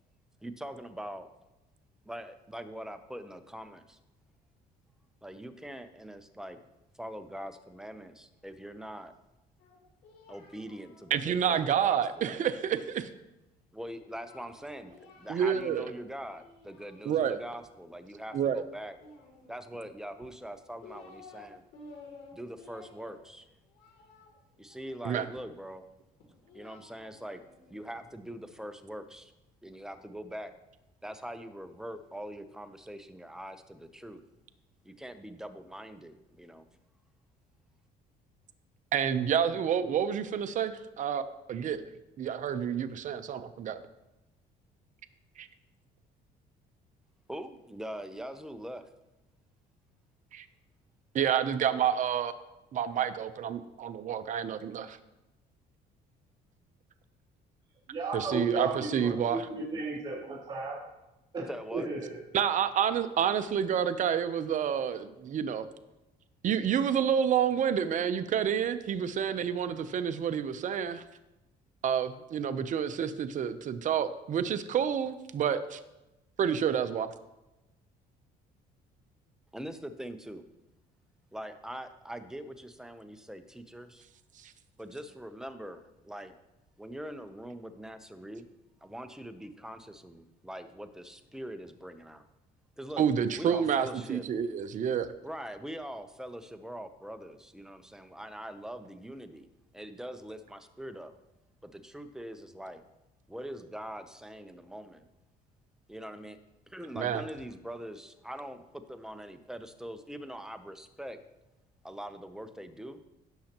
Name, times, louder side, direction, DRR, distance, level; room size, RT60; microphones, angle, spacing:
voice 1, 0.4-1.3 2.1-4.0 5.2-6.6 7.0-9.1 10.3-12.2 13.7-19.0 19.5-21.6 22.3-23.5 24.6-25.8 26.5-27.4 27.7-29.3 29.6-30.5 31.0-34.2 34.8-36.6 47.3-48.9 61.5-61.9 79.5-80.4 81.3-84.1 84.8-86.3 86.8-88.5 88.8-92.2 92.8-93.1 93.4-94.2 95.2-99.5 99.7-101.1 101.6-102.8 103.3-105.0 105.9-106.4 106.7-111.2 111.8-113.0, equal, 5° right, 8 dB, 0.7 m, -43 dB
Singing, 9.6-12.8 14.0-16.0 16.3-17.5 18.9-19.9 20.5-21.5 21.7-25.4 26.2-28.4, left 3 dB, 80° left, 2.8 m, -54 dB
voice 2, 11.1-13.1 15.3-15.8 17.0-17.4 18.3-18.6 25.0-25.3 38.9-41.2 41.5-41.8 42.2-43.8 45.4-45.5 50.3-50.4 51.1-52.3 52.7-55.0 58.1-59.5 62.3-65.7 66.4-71.0 71.8-75.8 76.4-77.1 84.4-84.5 93.0-95.1 106.9-107.2, right 8 dB, 50° right, 10 dB, 0.7 m, -29 dB
voice 3, 57.9-60.8 61.3-62.2, right 3 dB, 25° right, -8 dB, 3.8 m, -35 dB
16.0 x 6.4 x 3.0 m, 0.97 s
cardioid pair, 110°, 17 cm